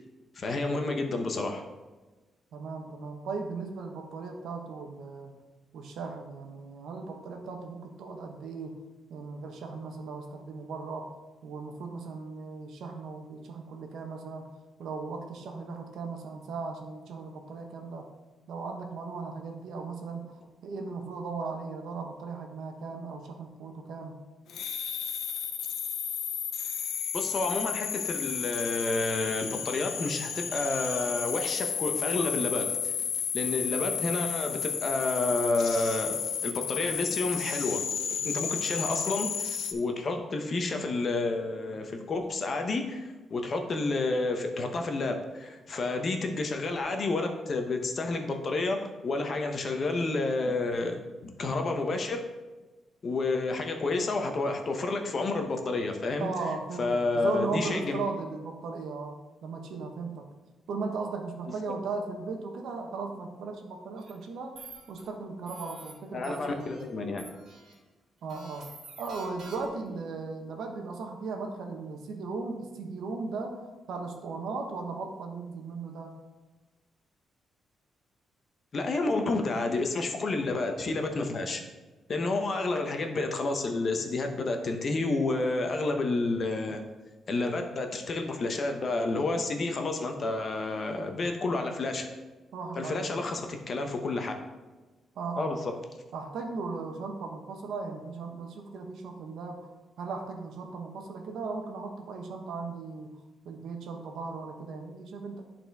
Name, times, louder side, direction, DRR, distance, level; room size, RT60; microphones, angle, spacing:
voice 1, 0.4-1.6 27.1-32.9 33.3-37.8 38.1-52.2 53.0-56.3 56.8-58.0 66.1-67.3 78.7-81.6 82.1-86.8 87.3-92.1 92.8-94.3 95.4-95.7, left 3 dB, 40° left, 4 dB, 0.8 m, -30 dB
voice 2, 2.5-5.3 5.7-8.8 9.1-11.0 11.4-14.5 14.8-18.1 18.5-24.2 56.2-59.2 59.4-60.3 60.7-66.7 68.2-68.7 69.0-76.2 92.5-93.2 95.1-95.6 96.1-99.7 100.0-103.1 103.4-105.4, right 4 dB, 75° right, 3 dB, 1.0 m, -37 dB
sound 1, 24.5-39.7, left 7 dB, 75° left, 0.6 m, -32 dB
sound 2, 64.0-64.1 64.6-65.0 65.5-65.9 66.2-66.8 67.2-67.7 68.3-69.9, right 2 dB, 55° right, 2.4 m, -48 dB
10.5 x 4.3 x 3.5 m, 1.2 s
cardioid pair, 135°, 0 cm